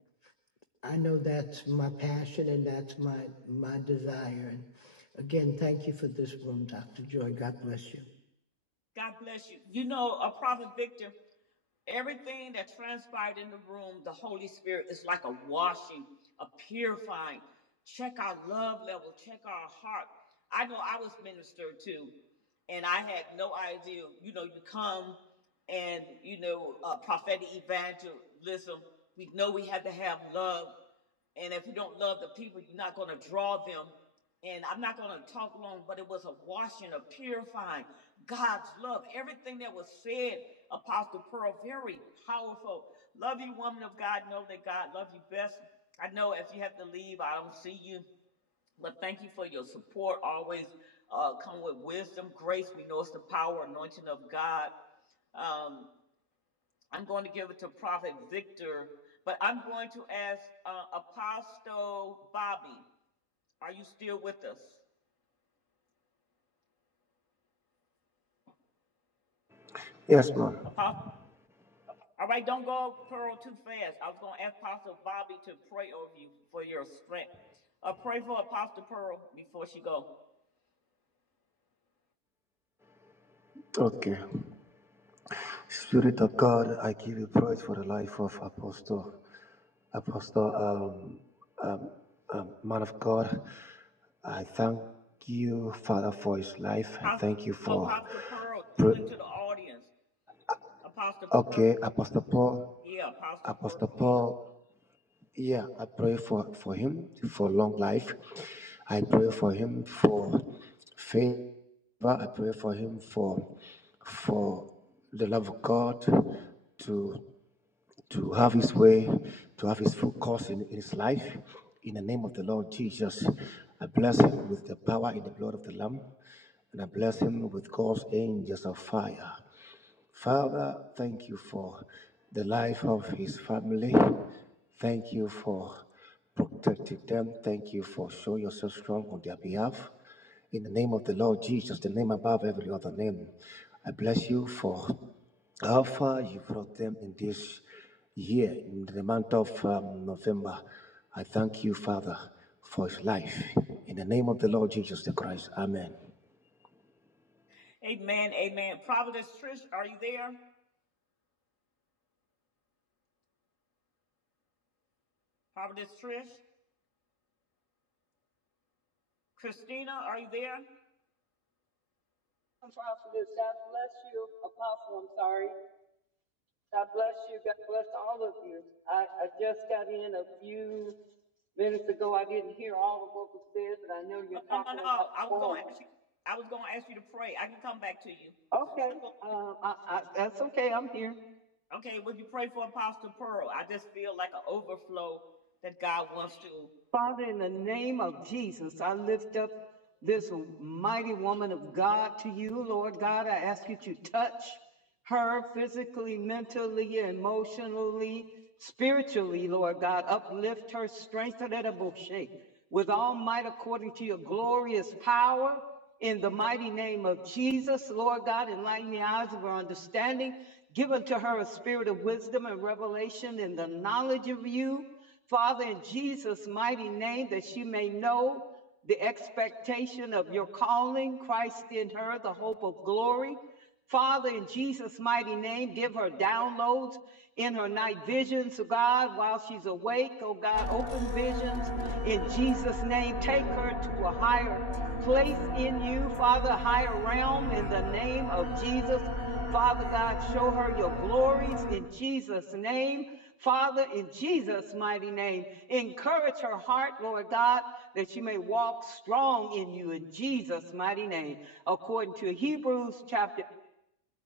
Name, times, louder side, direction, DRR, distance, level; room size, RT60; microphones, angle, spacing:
voice 1, 0.8-8.1, left 3 dB, 30° left, 5 dB, 1.5 m, -33 dB
voice 2, 9.0-11.1 11.9-16.1 16.4-17.4 17.9-20.1 20.5-22.1 22.7-25.2 25.7-28.8 29.2-30.7 31.4-33.9 34.4-37.9 38.3-40.4 40.7-42.0 42.2-42.8 43.1-45.6 46.0-48.0 48.8-54.7 55.3-55.9 56.9-58.9 59.3-62.8 63.6-64.6 70.8-70.9 72.2-77.3 77.8-80.0 97.0-97.2 97.7-98.6 98.9-99.8 101.0-101.6 102.9-104.0 157.5-160.4 165.6-166.4 169.4-170.7 184.5-185.6 186.3-188.3 191.7-195.2 195.6-196.7, left 4 dB, 65° left, 6 dB, 2.2 m, -37 dB
voice 3, 69.7-70.7 83.7-84.5 85.3-89.4 89.9-91.2 91.6-91.9 92.3-93.8 94.2-94.8 95.2-98.4 98.8-98.9 100.5-100.6 101.3-102.6 103.4-104.3 105.4-110.7 111.0-111.4 112.0-113.8 114.0-114.6 115.1-116.4 116.8-117.2 118.1-126.0 126.3-126.4 126.7-129.8 130.2-132.1 132.3-134.2 134.8-145.0 145.6-147.9 148.2-152.3 152.6-155.9, left 1 dB, ahead, 6 dB, 1.3 m, -30 dB
voice 4, 172.6-174.3 174.6-175.5 176.7-178.6 178.9-180.9 181.6-183.3 183.5-184.9 185.3-185.6 188.5-191.1 196.9-199.5 200.0-204.6 205.1-208.2 208.6-212.3 212.7-215.6 216.0-220.3 220.7-224.8 225.3-228.4 228.8-233.4 233.9-236.9 237.4-244.6 245.0-249.0 249.5-253.1 253.4-257.6 257.9-263.4, right 3 dB, 80° right, 0 dB, 3.0 m, -31 dB
sound 1, 240.5-251.8, left 1 dB, 45° left, 4.3 m, -33 dB
26.5 x 24.0 x 9.0 m, 0.80 s
omnidirectional pair, 1.5 m